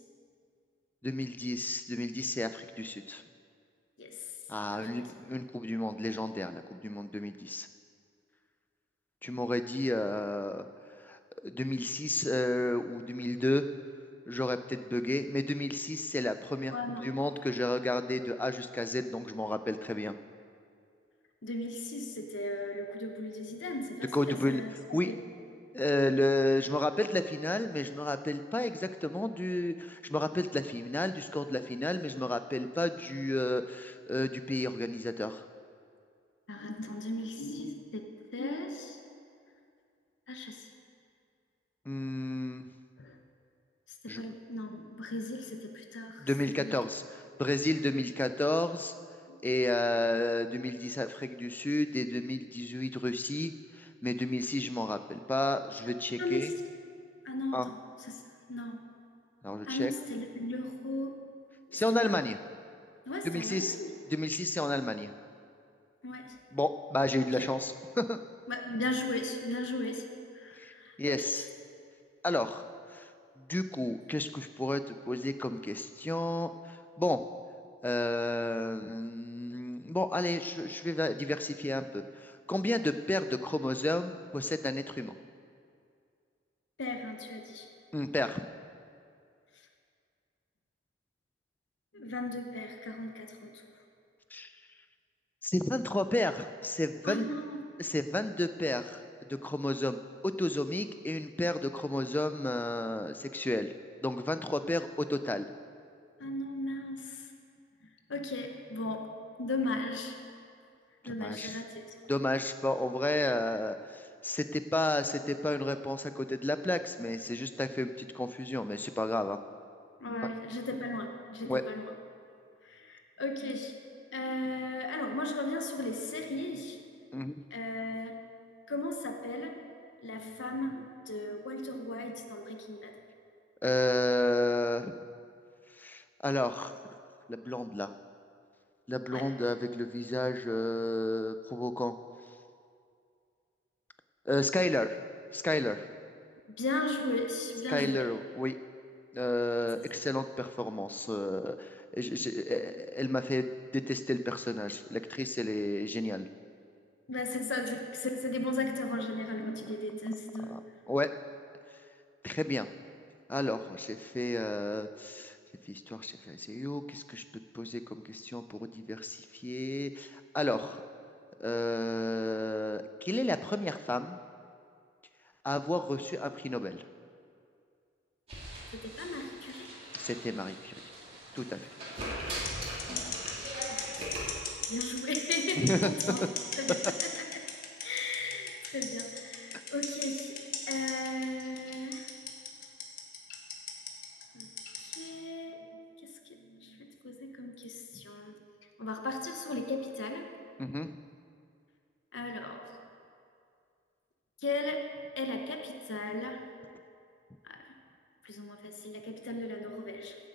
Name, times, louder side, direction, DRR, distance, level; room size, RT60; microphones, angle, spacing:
voice 1, 1.0-3.2 4.5-7.7 9.2-10.7 11.0-13.7 14.3-20.1 24.1-24.6 24.9-25.1 25.7-35.4 41.9-42.7 44.1-44.4 46.2-48.9 49.4-56.5 57.5-57.7 59.4-59.9 61.7-62.4 63.2-63.8 64.1-65.1 66.5-68.2 70.6-70.7 71.0-71.5 72.2-72.6 72.9-73.1 73.4-77.2 77.8-85.1 87.9-88.4 94.3-94.5 95.4-97.3 97.8-99.0 99.3-100.0 100.4-103.7 104.0-105.5 111.0-111.6 112.1-119.4 120.2-120.3 121.5-121.6 127.1-127.4 133.6-135.0 135.7-136.7 137.3-137.9 138.9-141.9 144.3-145.0 145.3-145.9 147.7-148.6 149.1-156.3 160.5-160.6 160.9-161.1 162.2-162.7 163.3-165.4 165.6-167.2 167.5-170.8 171.4-174.2 175.4-176.8 179.9-180.8 181.3-181.7 185.6-186.2 200.6-200.9, left 1 dB, 10° left, 10 dB, 0.3 m, -32 dB
voice 2, 4.0-4.3 4.6-5.1 16.7-17.1 21.4-24.7 25.0-25.2 36.5-39.0 40.3-40.7 43.0-43.2 44.0-46.3 46.6-46.7 49.3-49.4 56.2-56.7 57.2-57.8 58.1-58.2 58.5-58.8 59.6-61.1 61.7-62.1 63.1-63.9 66.0-66.4 67.4-67.5 68.5-70.1 70.3-71.4 86.8-87.7 91.9-93.6 97.0-97.6 106.2-107.3 108.1-109.0 109.4-110.1 111.1-111.8 120.0-121.9 122.6-123.8 124.1-126.8 127.5-128.2 128.7-129.6 130.0-132.9 139.1-139.3 146.6-148.1 157.1-160.6 178.7-179.7 183.7-184.1 184.7-186.2 186.6-187.4 187.8-190.4 190.7-192.1 194.3-194.5 194.8-195.7 196.0-198.3 198.8-200.3 202.1-202.8 204.4-204.8 205.2-206.4 207.4-207.7 208.2-210.2, left 2 dB, 80° left, 4 dB, 0.8 m, -36 dB
sound 1, 178.3-184.3, right 1 dB, 30° right, 3.0 m, -40 dB
sound 2, 182.3-195.1, left 6 dB, 50° left, 1.4 m, -37 dB
16.0 x 7.7 x 5.2 m, 2.4 s
head